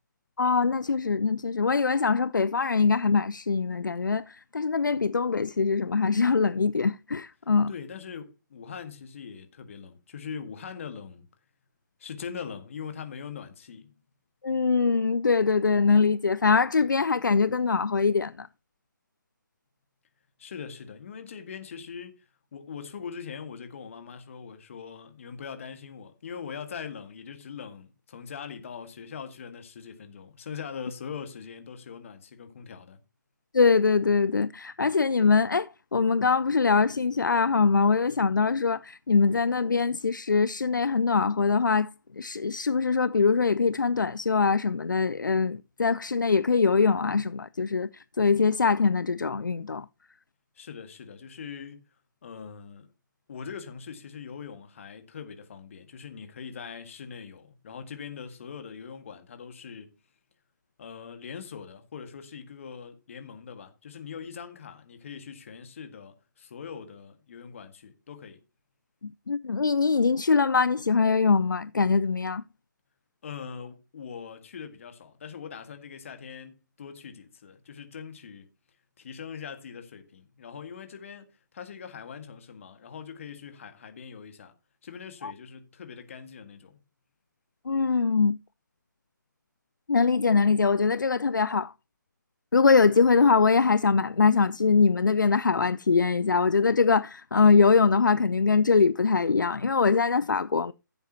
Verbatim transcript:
哦，那确实，那确实，我以为想说北方人应该还蛮适应的感觉，但是那边比东北其实什么还是要冷一点。嗯，对，但是武汉其实也特别冷，就是武汉的冷是真的冷，因为它没有暖气。嗯，对对对，能理解。反而这边还感觉更暖和一点呢。是的，是的，因为这边其实我我出国之前我就跟我妈妈说，我说你们不要担心我，因为我要再冷也就只冷从家里到学校去的那十几分钟，剩下的所有时间都是有暖气跟空调的。对对对对，而且你们，哎，我们刚刚不是聊兴趣爱好吗？我有想到说，你们在那边其实室内很暖和的话，是是不是说，比如说也可以穿短袖啊什么的，嗯，在室内也可以游泳啊什么，就是做一些夏天的这种运动。是的，是的，就是，呃，我这个城市其实游泳还特别的方便，就是你可以在室内游，然后这边的所有的游泳馆它都是呃连锁的，或者说是一个联盟的吧，就是你有一张卡，你可以去全市的所有的游泳馆去，都可以。嗯，你你已经去了吗？你喜欢游泳吗？感觉怎么样？呃，我去的比较少，但是我打算这个夏天多去几次，就是争取提升一下自己的水平。然后因为这边它是一个海湾城市嘛，然后就可以去海海边游一下，这边的水就是特别的干净的那种。嗯，能理解能理解，我觉得这个特别好。如果有机会的话，我也还想蛮蛮想去你们那边的海湾体验一下。我觉得这个，嗯、游泳的话肯定跟这里不太一样，因为我现在在法国，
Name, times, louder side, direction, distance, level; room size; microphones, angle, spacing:
voice 1, 0.4-7.7 14.4-18.5 33.5-41.9 42.2-47.9 48.2-49.9 69.3-72.4 85.2-85.3 87.7-88.4 89.9-91.7 92.5-100.7, left 4 dB, 70° left, 0.4 m, -23 dB
voice 2, 7.7-11.3 12.0-13.9 20.4-22.1 22.5-33.0 50.6-51.8 52.2-52.9 53.3-59.9 60.8-68.4 73.2-78.5 79.0-81.3 81.5-84.5 84.8-86.8, left 6 dB, 40° left, 1.8 m, -41 dB
14.5 x 7.8 x 2.9 m
figure-of-eight pair, 145°, 11 cm